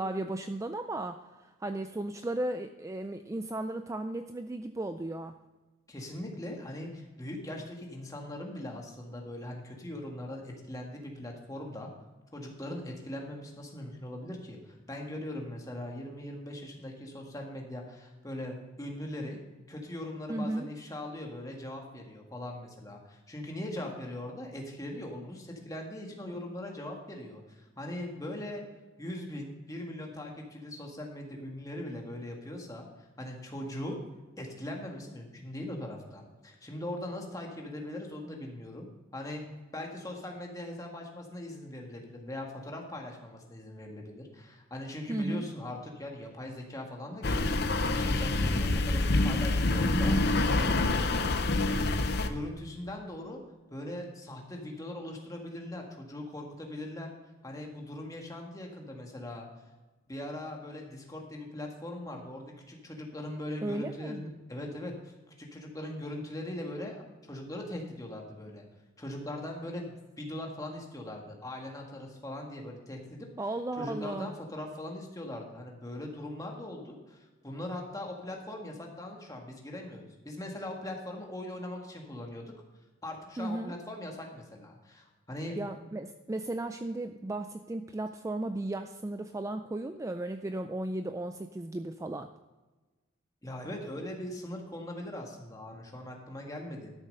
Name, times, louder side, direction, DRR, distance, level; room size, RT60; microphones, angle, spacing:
voice 1, 0.0-5.4 20.3-20.7 45.1-45.5 63.6-64.2 73.4-74.3 83.4-83.7 85.6-92.3, right 2 dB, 15° right, 7 dB, 0.3 m, -35 dB
voice 2, 5.9-11.9 12.3-19.4 19.7-28.6 29.0-32.9 33.2-34.0 34.4-38.9 39.1-39.4 39.7-51.1 51.9-53.4 53.7-57.1 57.4-59.5 60.1-65.1 65.4-67.0 67.3-68.7 69.0-73.3 73.8-82.5 83.0-85.5 93.4-96.9, left 1 dB, 15° left, 1 dB, 1.7 m, -40 dB
sound 1, 47.2-52.3, left 2 dB, 50° left, 0.7 m, -26 dB
12.5 x 7.2 x 5.3 m, 1.2 s
head